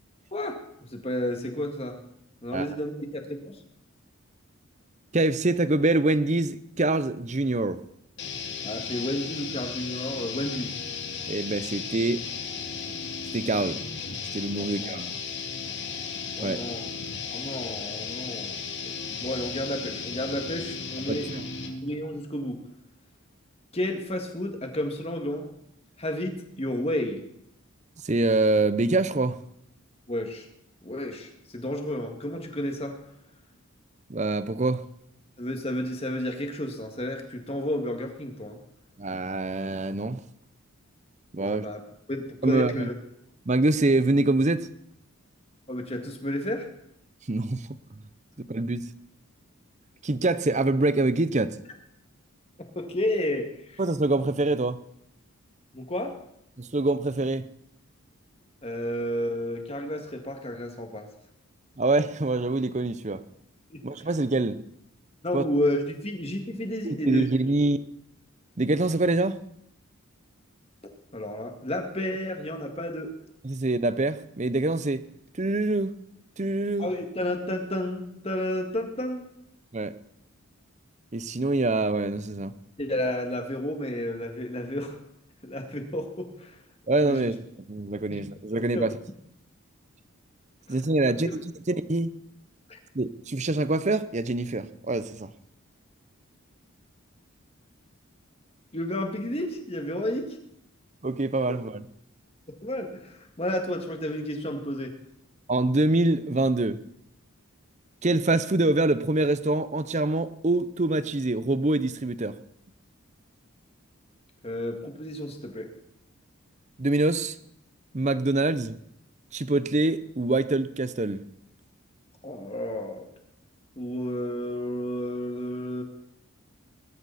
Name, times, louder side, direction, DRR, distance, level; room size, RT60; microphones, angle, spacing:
voice 1, 0.3-2.0 2.4-3.6 8.6-10.8 14.6-15.0 16.4-16.8 17.3-18.6 19.1-21.3 21.8-22.6 23.7-25.5 26.0-27.2 30.1-30.5 30.8-32.9 35.4-38.6 41.4-41.8 42.1-42.9 45.7-46.7 52.8-53.8 55.7-56.1 58.6-61.1 63.7-63.8 65.2-67.3 71.1-73.1 76.8-79.3 82.8-85.0 85.4-86.6 87.0-87.3 88.1-88.2 88.7-88.9 90.7-90.8 92.7-92.8 98.7-100.4 102.5-104.9 114.4-115.7 122.2-123.0 123.8-125.8, left 1 dB, 25° left, 4 dB, 2.1 m, -31 dB
voice 2, 5.1-7.8 11.3-12.2 13.3-13.8 14.3-15.1 16.4-16.6 21.1-21.2 28.0-29.4 34.1-34.8 39.0-40.2 41.3-41.6 42.4-42.9 43.5-44.7 47.3-47.6 48.4-48.8 50.0-51.5 53.8-54.8 56.6-57.5 61.8-63.2 63.8-64.6 65.3-65.4 66.8-67.8 68.6-69.4 73.4-75.0 75.4-75.9 76.4-76.9 79.7-79.9 81.1-82.6 86.9-89.0 90.7-91.4 91.7-92.1 92.9-95.3 101.0-101.8 105.5-106.8 108.0-112.4 116.8-117.4 117.9-118.8 119.3-121.2, right 2 dB, 35° right, 14 dB, 0.7 m, -25 dB
sound 1, 8.2-21.9, left 5 dB, 55° left, 2.0 m, -35 dB
21.0 x 13.0 x 4.2 m, 0.75 s
head